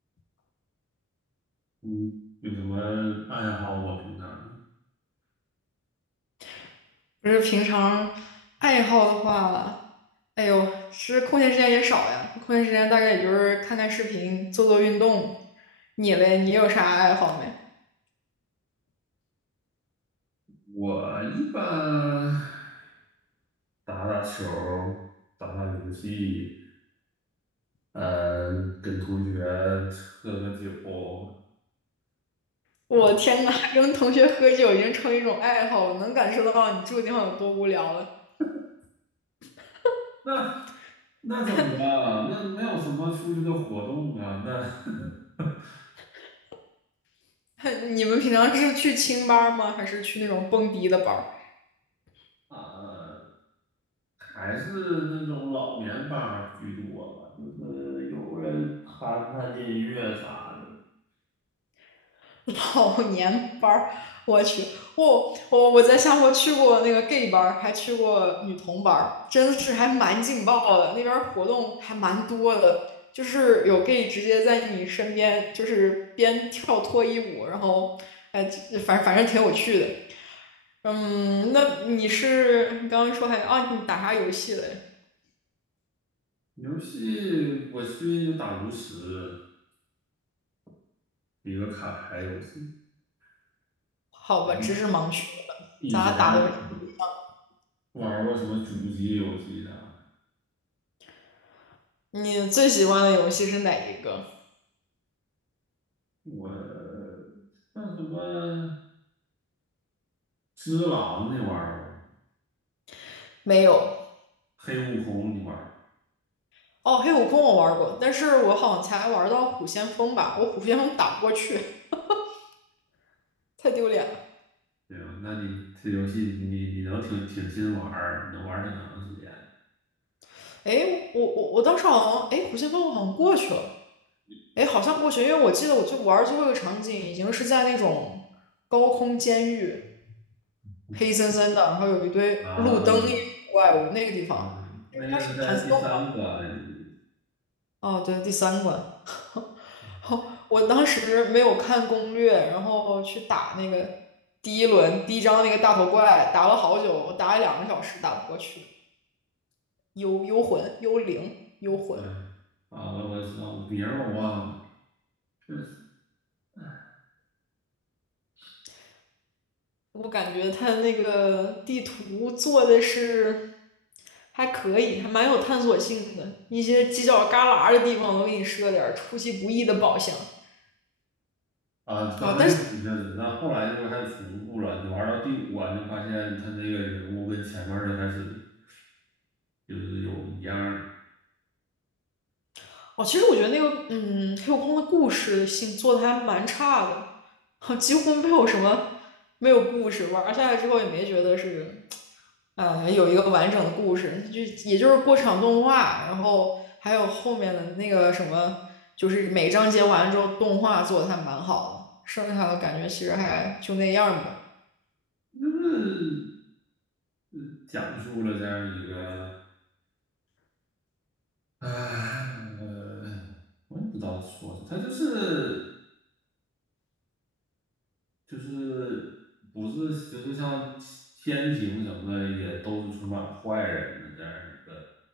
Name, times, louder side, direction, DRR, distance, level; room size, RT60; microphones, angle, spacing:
voice 1, 1.8-2.1 2.4-4.6 20.7-22.9 23.9-25.0 25.4-26.5 27.9-31.3 33.0-33.1 40.2-40.5 41.2-45.8 52.5-53.3 54.2-60.7 86.6-89.4 91.4-92.7 94.5-94.8 95.8-96.5 97.9-99.9 106.3-107.4 107.7-108.8 110.6-112.0 114.6-115.7 124.9-129.4 134.3-134.4 142.4-143.1 144.3-146.9 161.9-162.2 162.7-164.6 165.5-165.7 166.6-166.8 168.4-168.5 181.9-188.4 188.7-188.8 189.7-190.8 215.3-216.3 217.3-219.3 221.6-223.3 223.7-225.7 228.3-229.1 229.5-234.8, equal, 10° right, -6 dB, 1.7 m, -31 dB
voice 2, 7.2-8.3 8.6-9.7 10.4-15.3 16.0-17.5 32.9-38.1 39.8-40.0 41.6-41.7 46.1-46.3 47.6-51.2 62.5-72.8 73.2-77.9 78.3-80.4 80.8-84.8 94.2-95.4 95.9-96.5 97.0-97.1 102.1-104.2 112.9-113.9 116.8-121.6 121.9-122.2 123.6-124.2 130.3-133.7 134.6-138.2 138.7-139.8 140.9-144.5 144.9-146.0 147.8-153.9 154.4-158.5 160.0-161.3 161.6-162.0 169.9-173.4 174.3-180.2 182.2-182.5 192.6-197.0 197.6-198.9 199.4-201.8 202.6-206.6 206.8-208.5 209.0-214.3, left 4 dB, 60° left, 6 dB, 0.4 m, -22 dB
6.7 x 3.9 x 3.6 m, 0.77 s
head